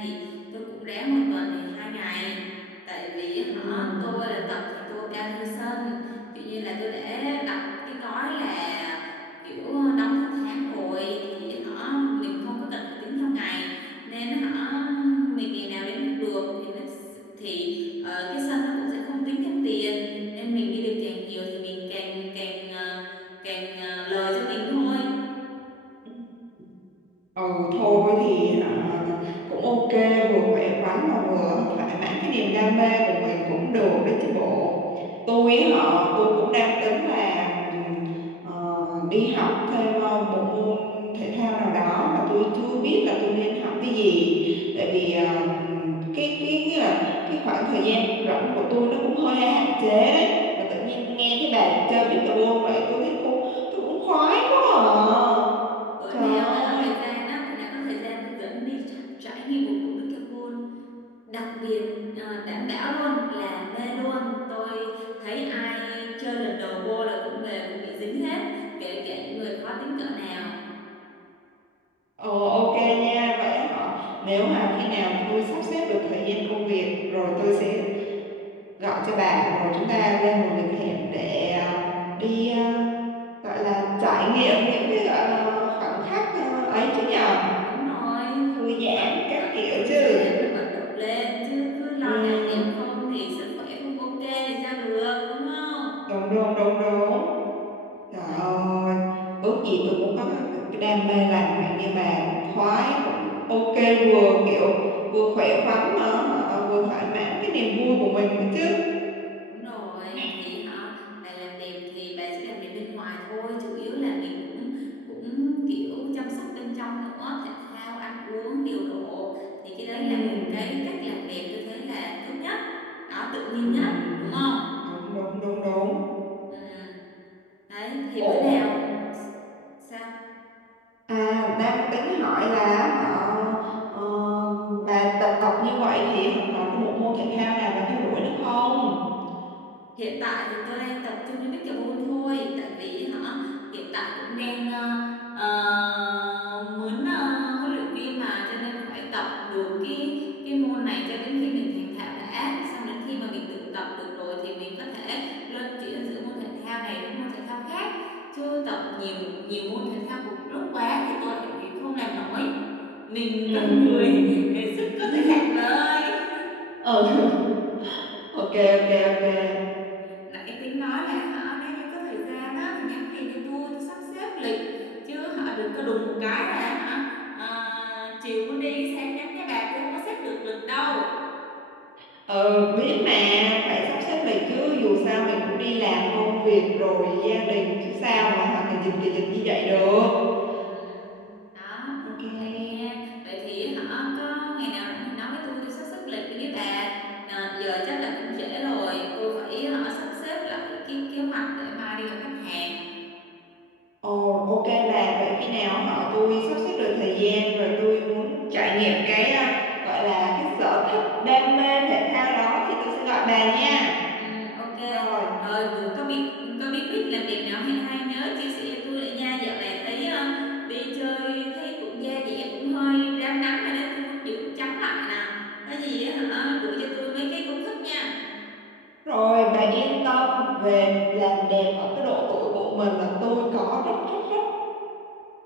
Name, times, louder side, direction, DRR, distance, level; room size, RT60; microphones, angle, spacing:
voice 1, 0.0-2.5 2.9-9.1 9.4-25.4 56.0-60.8 61.3-70.6 87.6-96.1 98.3-98.5 109.5-122.7 123.1-124.8 126.5-127.1 127.7-129.0 129.9-130.2 140.0-158.0 158.3-162.7 163.1-166.6 170.1-181.2 190.5-191.3 191.5-202.8 214.2-225.4 225.7-228.3, left 1 dB, 40° left, -4 dB, 1.1 m, -29 dB
voice 2, 3.5-4.1 26.1-26.3 27.4-34.8 35.3-38.1 38.4-55.5 56.1-57.0 72.2-78.0 78.8-81.8 82.2-82.9 83.4-87.6 88.5-90.3 92.0-92.7 96.1-97.3 98.1-99.0 99.4-104.8 105.1-108.9 110.1-110.4 119.9-120.6 123.6-124.3 124.9-126.0 128.2-128.5 131.1-139.0 163.5-164.3 165.0-165.4 166.8-167.5 167.8-168.0 168.3-169.6 182.3-190.2 190.5-190.6 192.0-192.8 204.0-214.0 214.9-215.7 229.0-234.4, equal, 50° right, -3 dB, 1.2 m, -23 dB
12.0 x 4.1 x 3.3 m, 2.7 s
head